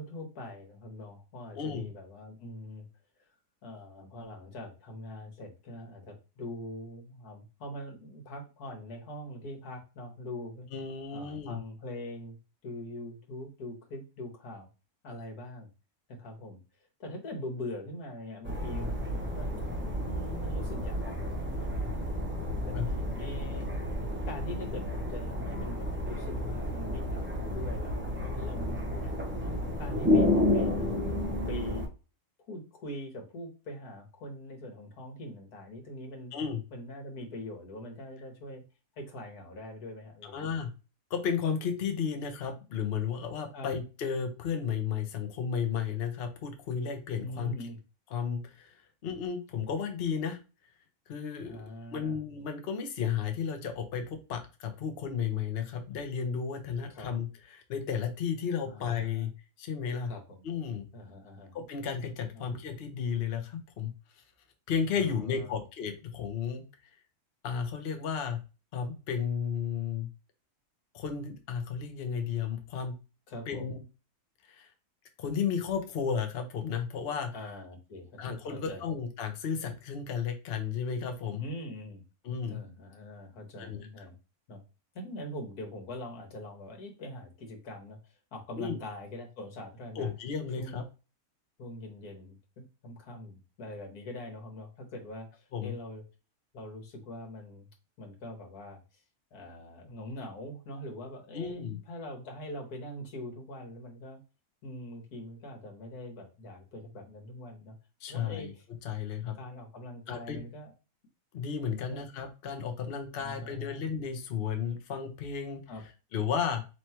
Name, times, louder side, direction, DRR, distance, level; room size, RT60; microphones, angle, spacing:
voice 1, 0.0-2.9 3.2-3.3 3.6-10.7 11.1-14.7 15.0-15.7 16.1-16.6 17.0-19.5 20.1-21.9 22.5-22.8 23.1-23.7 24.1-30.7 31.5-31.8 32.5-36.3 36.7-38.6 39.0-40.4 43.5-43.7 47.2-47.8 51.4-52.2 56.9-57.1 58.7-59.3 60.0-60.4 60.9-61.5 62.3-62.5 64.9-65.5 73.3-73.7 77.3-78.2 78.5-78.8 81.4-82.0 82.3-84.2 84.5-84.6 84.9-90.1 90.6-90.8 91.6-96.0 96.5-97.7 98.0-98.8 99.3-104.2 104.6-107.7 108.1-108.6 109.3-110.7 111.9-112.0 113.2-113.8 115.7-115.8, left 1 dB, 75° left, 1 dB, 1.7 m, -43 dB
voice 2, 1.6-1.9 10.7-11.6 22.7-22.9 36.3-36.6 40.3-40.7 41.1-47.7 48.1-50.4 51.1-51.6 51.9-59.3 59.6-60.1 60.4-60.9 61.5-63.9 64.7-66.7 67.4-68.4 68.7-70.1 70.9-73.0 73.5-73.8 74.5-74.7 75.2-77.3 78.2-81.4 82.2-82.6 83.6-83.8 88.6-88.8 90.0-90.8 95.5-95.8 101.3-101.8 108.0-108.5 108.8-109.4 110.1-110.4 111.3-115.6 116.1-116.6, left 7 dB, 55° left, 5 dB, 0.7 m, -33 dB
sound 1, 18.4-31.9, left 1 dB, 15° right, 0.3 m, -31 dB
3.1 x 3.0 x 4.3 m, 0.31 s
omnidirectional pair, 1.6 m